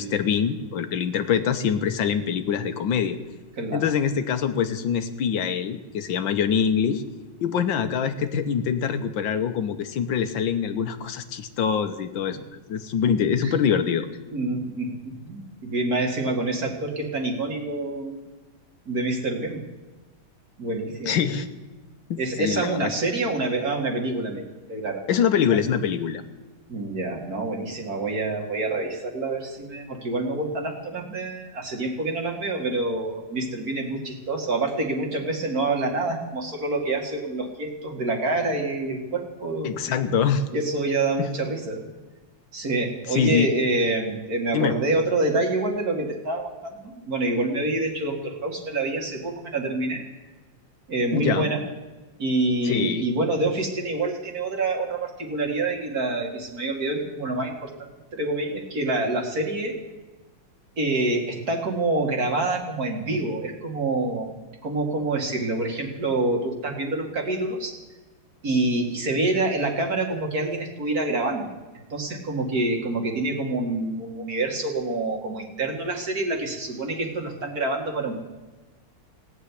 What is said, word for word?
míster Bean, o el que lo interpreta, siempre sale en películas de comedia. Claro. Entonces en este caso pues es un espía él, que se llama Johnny English, y pues nada, cada vez que te intenta recuperar algo como que siempre le salen algunas cosas chistosas y todo eso. Es súper es súper divertido. Y más encima con ese actor que es tan icónico de míster Bean. Buenísimo. Sí. ¿Es esa una serie o una, ah, una película? Claro. Es una película, es una película. Ya, no, buenísima. Voy a, voy a revisarla a ver si me... Porque igual me gustan tanto las de... Hace tiempo que no las veo, pero míster Bean es muy chistoso. Aparte que muchas veces no habla nada, como solo lo que hace con los gestos de la cara y el cuerpo. Exacto. Eso ya da mucha risa. Sí. Oye, sí, sí. Eh, eh, me acordé de otro detalle igual de lo que te estaba contando. Bueno, igual me vi, de hecho, Doctor House me la vi hace poco, me la terminé. Eh, muy ya. buena. Y, sí. y bueno, The Office tiene igual tiene otra, otra particularidad de que, la, que se me había olvidado, que es como lo más importante, entre comillas, es que la, la serie eh, está como grabada como en vivo. Es como, como, ¿cómo decirlo? Por ejemplo, tú estás viendo los capítulos y, y se ve en la cámara como que alguien estuviera grabando. Entonces como que, como que tiene como un, un universo como, como interno la serie en la que se supone que esto lo están grabando para un...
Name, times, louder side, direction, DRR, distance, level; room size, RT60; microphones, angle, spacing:
voice 1, 0.0-3.2 3.7-7.0 7.4-12.4 12.7-14.1 21.1-21.5 22.1-22.9 25.1-26.2 39.6-40.5 41.2-41.3 43.1-43.5 44.5-44.8 51.1-51.5 52.6-53.0, left 7 dB, 70° left, 9 dB, 1.6 m, -24 dB
voice 2, 14.3-18.2 18.9-19.6 20.6-21.2 22.2-25.0 26.7-39.8 40.5-41.8 42.5-50.0 50.9-51.6 52.2-59.8 60.8-64.3 64.6-67.8 68.4-71.5 71.9-78.2, right 2 dB, 45° right, 2 dB, 2.4 m, -27 dB
17.0 x 8.2 x 9.9 m, 1.2 s
omnidirectional pair, 2.3 m